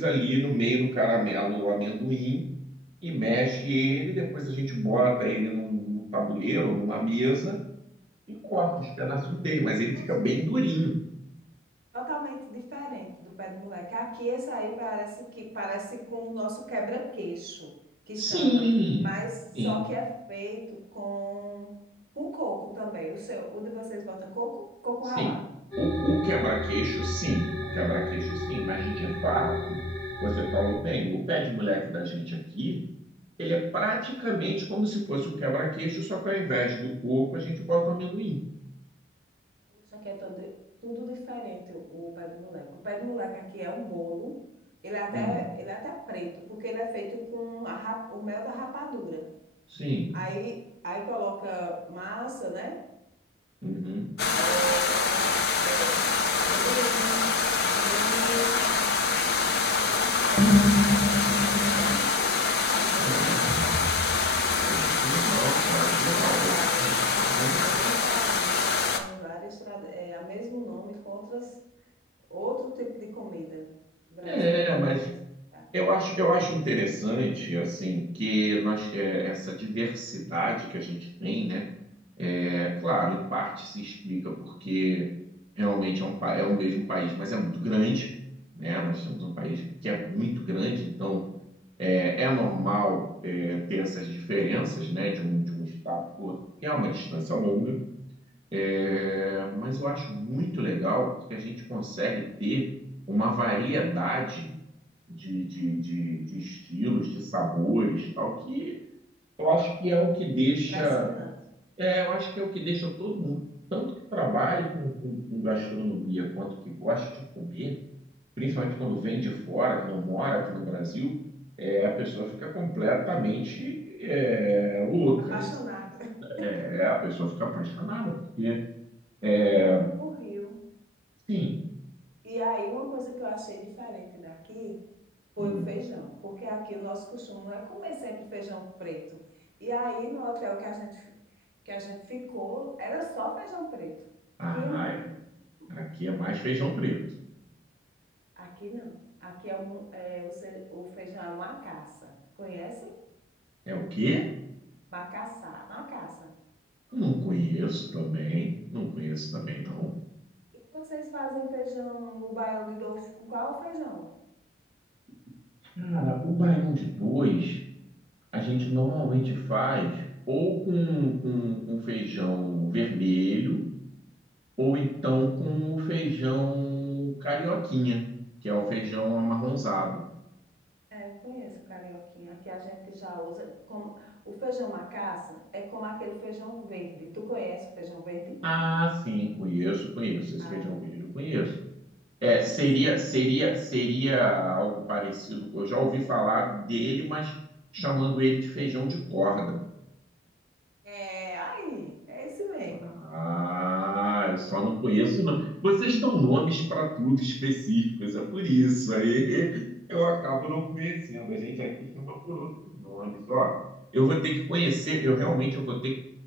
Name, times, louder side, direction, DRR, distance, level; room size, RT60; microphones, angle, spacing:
voice 1, 0.0-2.5 3.0-7.6 8.3-11.0 18.2-19.1 19.5-19.8 25.2-25.3 25.8-29.8 30.2-32.8 33.4-38.5 45.1-45.4 49.7-50.2 53.6-54.1 63.0-63.7 64.6-66.5 66.8-67.6 74.2-75.2 75.7-81.6 82.2-85.1 85.5-88.1 88.5-91.2 91.8-97.8 98.5-102.7 103.1-104.5 105.1-108.8 109.4-111.1 111.8-113.4 113.7-117.7 118.4-121.2 121.6-125.5 126.3-128.6 129.2-129.9 131.3-131.6 135.4-135.7 144.4-145.0 145.7-147.0 153.7-154.3 156.9-159.9 165.8-167.6 168.3-173.7 174.6-178.0 178.4-180.0 188.4-191.5 192.2-197.3 197.7-199.6 203.1-213.6 213.9-216.0, right 1 dB, 30° right, -6 dB, 1.3 m, -28 dB
voice 2, 11.9-17.7 18.1-18.7 19.0-19.4 19.6-21.7 22.1-25.5 39.9-40.5 40.8-44.4 44.8-49.3 50.1-50.6 50.8-52.8 54.3-56.0 56.4-57.3 57.7-58.6 60.0-61.0 61.4-62.4 62.7-63.6 64.5-65.0 66.0-67.1 67.5-71.5 72.3-73.7 74.1-74.8 75.5-75.7 110.7-111.3 125.3-126.1 126.4-126.5 129.6-130.5 132.2-134.8 135.4-139.2 139.6-141.1 141.7-144.0 144.5-144.9 148.4-152.9 154.9-156.3 160.7-164.1 180.9-188.4 190.4-190.8 192.2-192.9 200.8-203.0, right 1 dB, 55° right, 1 dB, 1.8 m, -36 dB
sound 1, 25.7-30.7, left 1 dB, 10° left, 2.8 m, -33 dB
sound 2, 54.2-69.0, left 4 dB, 60° left, 0.7 m, -25 dB
sound 3, 60.4-62.0 63.5-64.8, left 1 dB, 10° right, 0.9 m, -25 dB
8.0 x 4.6 x 4.4 m, 0.82 s
head